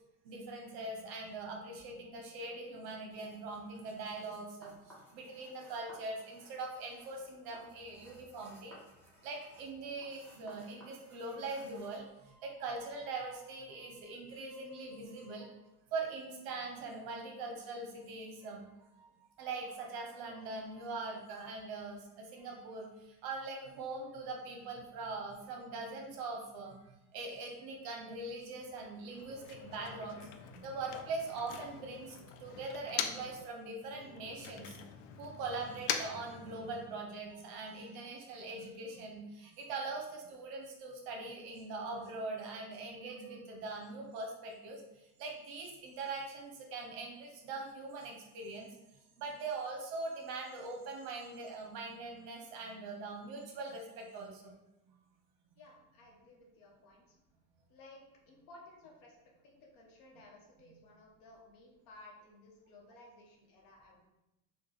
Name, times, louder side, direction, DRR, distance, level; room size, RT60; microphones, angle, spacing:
voice 1, 0.2-4.8 5.1-8.8 9.2-15.5 15.9-18.7 19.0-19.1 19.4-22.9 23.2-26.8 27.1-30.2 30.5-34.8 35.2-44.8 45.2-48.7 49.2-54.5 60.7-60.8, right 3 dB, 60° right, 1 dB, 0.9 m, -42 dB
pencil write, 3.1-12.0, equal, 5° left, 0.7 m, -60 dB
Motor vehicle (road), 29.0-33.5 33.8-37.0, left 8 dB, 70° left, 0.5 m, -43 dB
voice 2, 55.6-57.2 57.7-59.2 59.4-64.1, left 2 dB, 90° left, -1 dB, 1.1 m, -57 dB
4.3 x 2.3 x 3.3 m, 0.93 s
cardioid pair, 140°, 42 cm